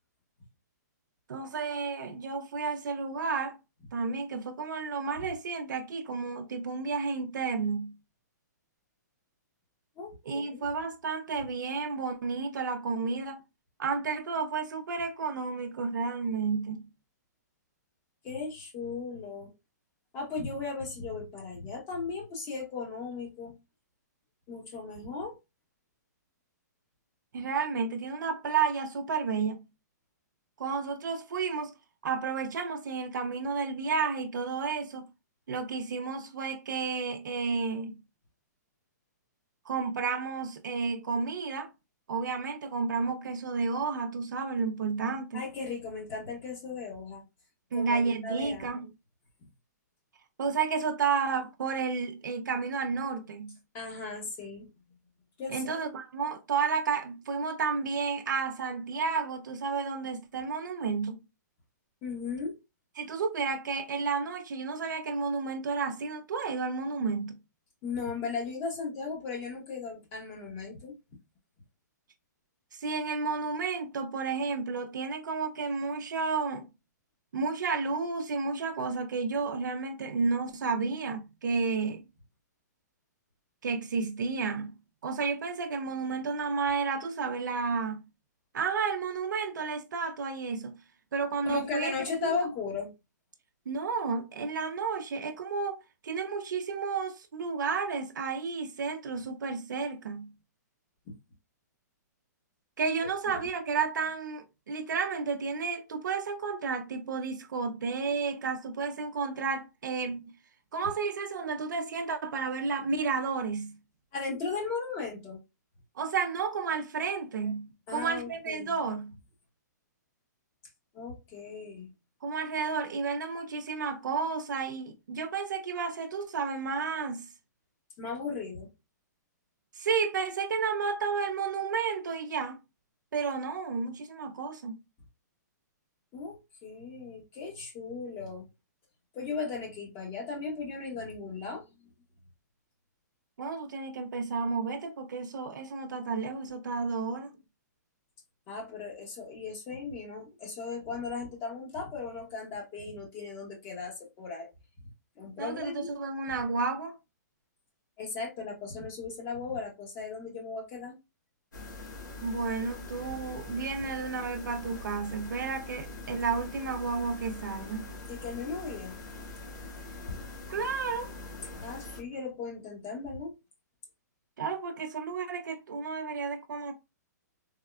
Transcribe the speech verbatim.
Entonces yo fui a ese lugar también, que fue como lo más reciente aquí, como tipo un viaje interno. Y fue bastante bien, bonito la comida. Ante todo fue súper económico realmente. Qué chulo. Ah, pues yo voy a ver si yo voy para allá también, pues si es económico, mucho mejor. Realmente tiene una playa súper bella. Cuando nosotros fuimos, aprovechamos en el camino del viaje y todo eso. Lo que hicimos fue que eh, compramos eh, comida. Obviamente compramos queso de hoja, tú sabes lo importante. Ay, qué rico, me encanta el queso de hoja. Con galleta de Galletica. ajo. Pues sabes que eso está por el, el camino al norte. Ajá, sí. Yo sé. Entonces, fuimos, toda la, ca- fuimos también a Santiago, tú sabes dónde está el monumento. Ujú. Si tú supieras que en la noche yo no sabía que el monumento era así, ¿no? ¿Tú has ido al monumento? No, en verdad yo he ido a Santiago, pero yo nunca he ido al monumento. Si en el monumento, por ejemplo, tiene como que mucho, mucha luz y mucha cosa que yo realmente no sabía que, que existía. O sea, yo pensé que el monumento nada más era, tú sabes, la... Ah, el monumento, la estatua y eso. Pero cuando Como que fui de noche estaba oscuro. No, en la noche es como, tiene muchísimos lugares ahí, centros súper cerca, que yo no sabía que era tan, literalmente tiene, tú puedes encontrar tipo discotecas, tú puedes encontrar, eh, ¿cómo se dice eso? Donde tú te sientas para ver las miradores. Adentro del monumento. O sea, no como al frente, como Ah, ok. alrededor, Ok. como alrededor, y venden muchísimas cosas, y yo pensé que iba a ser, tú sabes, más. Más aburrido. Sí, pensé que nada más estaba el monumento y ya, pero no, muchísimas cosas. Ok, qué chulo. Pues yo voy a tener que ir para allá también, pues yo no he ido a ningún lado. Bueno, tú tienes que empezar a moverte porque eso, eso no está tan lejos, eso está a dos horas. Ah, pero eso, y eso es mismo. Eso es cuando la gente está montada, pero uno que anda a pie y no tiene dónde quedarse por ahí. Es un Entonces tú te problema. subes en una guagua. Exacto, la cosa no es subirse a la boba, la cosa es dónde yo me voy a quedar. Bueno, tú vienes de una vez para tu casa, espera que es la última guagua que salga. Y que el mismo día. Claro, Ah, sí, yo lo puedo intentar, ¿verdad? claro, porque son lugares que uno debería de conocer.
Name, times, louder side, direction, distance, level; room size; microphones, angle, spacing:
voice 1, 1.3-3.6 3.9-7.9 10.3-13.4 13.8-16.8 27.3-29.6 30.6-31.7 32.0-35.1 35.5-37.9 39.7-41.7 42.1-45.4 47.7-48.9 50.4-53.5 55.5-61.2 63.0-67.4 72.8-76.7 77.3-82.0 83.6-84.7 85.0-88.0 88.5-90.7 91.1-91.9 92.2-92.3 93.7-100.3 102.8-110.2 110.7-113.7 116.0-119.1 122.2-127.3 129.7-132.6 133.1-134.7 143.4-147.3 155.4-157.0 162.2-167.9 170.5-171.1 174.4-176.7, right 5 dB, 85° right, 0.5 m, -31 dB
voice 2, 10.0-10.6 18.2-19.5 20.1-23.5 24.5-25.4 45.3-47.2 47.7-48.9 53.7-54.7 55.4-55.8 62.0-62.5 67.8-70.9 91.4-92.9 103.0-103.4 114.1-115.4 117.9-118.8 120.9-121.9 128.0-128.7 136.1-138.4 139.1-141.9 148.5-154.5 155.2-155.9 158.0-161.0 168.1-168.9 171.6-173.4, left 4 dB, 25° left, 1.0 m, -37 dB
sound 1, 161.5-172.0, left 2 dB, 90° left, 1.1 m, -43 dB
3.4 x 2.2 x 2.2 m
hypercardioid pair, 150°, 10 cm